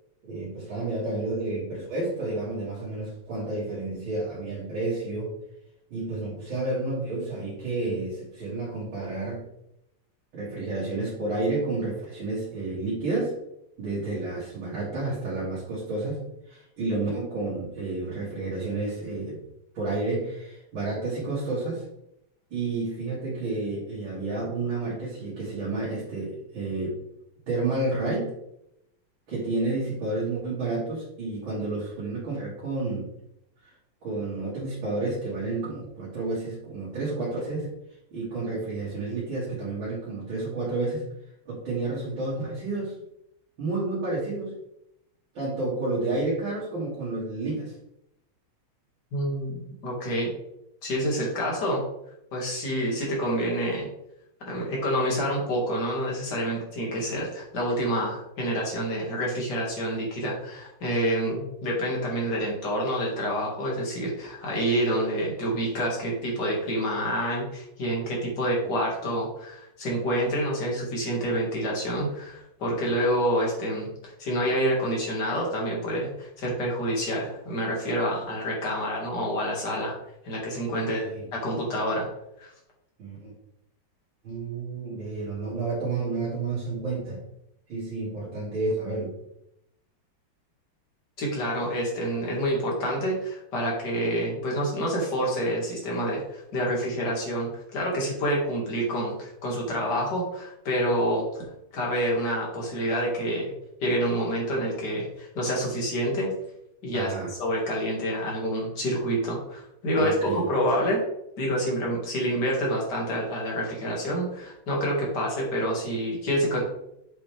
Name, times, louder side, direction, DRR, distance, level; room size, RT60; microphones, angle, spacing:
voice 1, 0.2-5.3 5.9-9.4 10.3-13.3 13.8-19.4 19.7-21.8 22.5-27.0 27.5-28.3 29.3-33.1 33.6-33.7 34.0-37.7 38.1-41.0 41.5-43.0 43.6-44.5 45.3-47.7 80.8-81.3 83.0-83.3 84.2-87.2 87.7-89.1 106.9-107.3 110.0-110.4, right 3 dB, 65° right, -8 dB, 2.8 m, -30 dB
voice 2, 49.1-50.3 50.8-51.8 52.3-53.9 54.5-80.0 80.2-82.1 82.4-82.5 91.2-101.4 101.7-103.5 103.8-106.3 106.8-111.0 111.4-116.6, equal, 55° left, -2 dB, 2.7 m, -28 dB
7.2 x 5.5 x 3.4 m, 0.82 s
omnidirectional pair, 2.3 m